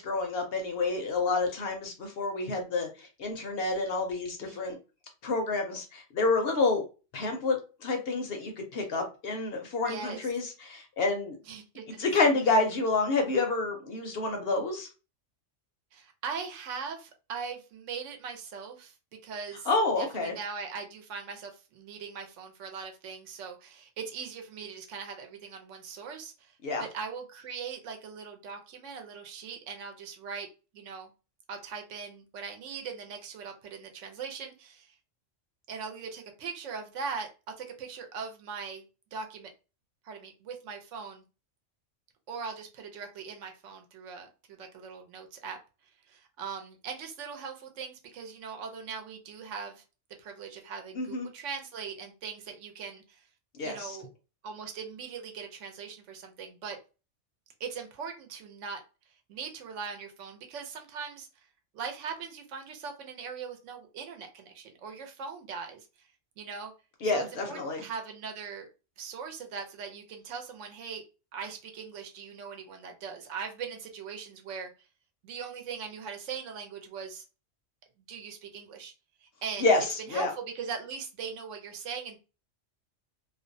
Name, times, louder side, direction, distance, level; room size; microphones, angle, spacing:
voice 1, 0.0-4.8 5.2-6.8 7.1-11.4 12.0-14.9 19.7-20.3 26.6-26.8 51.0-51.3 53.6-54.0 67.0-67.8 79.6-80.3, left 3 dB, 60° left, 0.7 m, -28 dB
voice 2, 4.4-4.8 9.8-10.3 11.5-12.0 15.9-19.0 19.2-19.7 20.0-30.5 30.7-31.1 31.5-34.9 35.7-37.3 37.6-38.8 39.1-39.5 40.0-41.2 42.3-45.6 46.1-49.8 50.2-53.2 53.6-54.1 54.4-56.8 57.6-58.8 59.3-61.5 61.7-66.1 66.4-66.7 67.1-68.7 69.0-71.0 71.3-74.7 75.2-77.2 78.1-78.9 79.2-79.7 80.0-82.2, right 6 dB, 75° right, 0.9 m, -40 dB
2.5 x 2.0 x 2.5 m
omnidirectional pair, 1.3 m